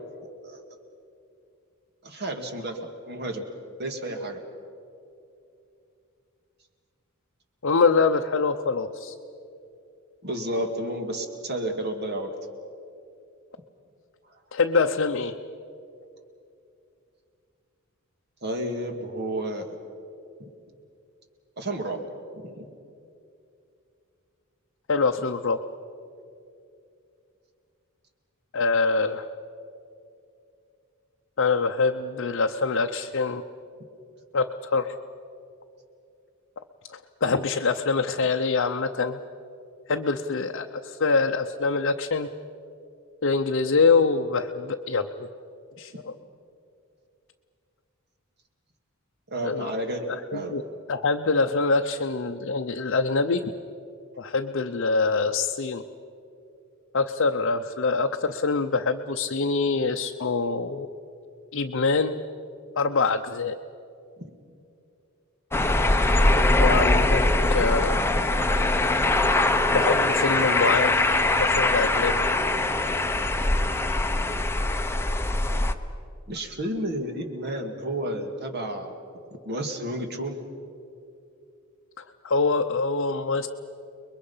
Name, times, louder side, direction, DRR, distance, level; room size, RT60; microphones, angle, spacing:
voice 1, 2.0-2.8 3.1-3.5 3.8-4.4 10.2-12.3 18.4-19.7 20.4-20.5 21.6-22.0 22.3-22.7 49.3-50.5 64.2-64.3 76.3-79.0 79.4-80.4, right 1 dB, 50° right, 4 dB, 2.3 m, -31 dB
voice 2, 7.6-9.1 14.5-15.3 24.9-25.6 28.5-29.3 31.4-33.4 34.3-34.9 36.9-39.2 39.9-42.3 43.2-45.3 45.8-46.1 49.4-49.7 50.1-50.6 50.9-53.5 54.2-55.8 56.9-60.9 61.5-62.1 62.8-63.6 66.6-67.2 67.5-68.0 69.7-71.1 71.4-72.2 82.0-83.5, left 4 dB, 65° left, 3 dB, 0.7 m, -24 dB
sound 1, 65.5-75.7, left 2 dB, 10° left, 0.8 m, -22 dB
30.0 x 21.5 x 5.6 m, 2.6 s
head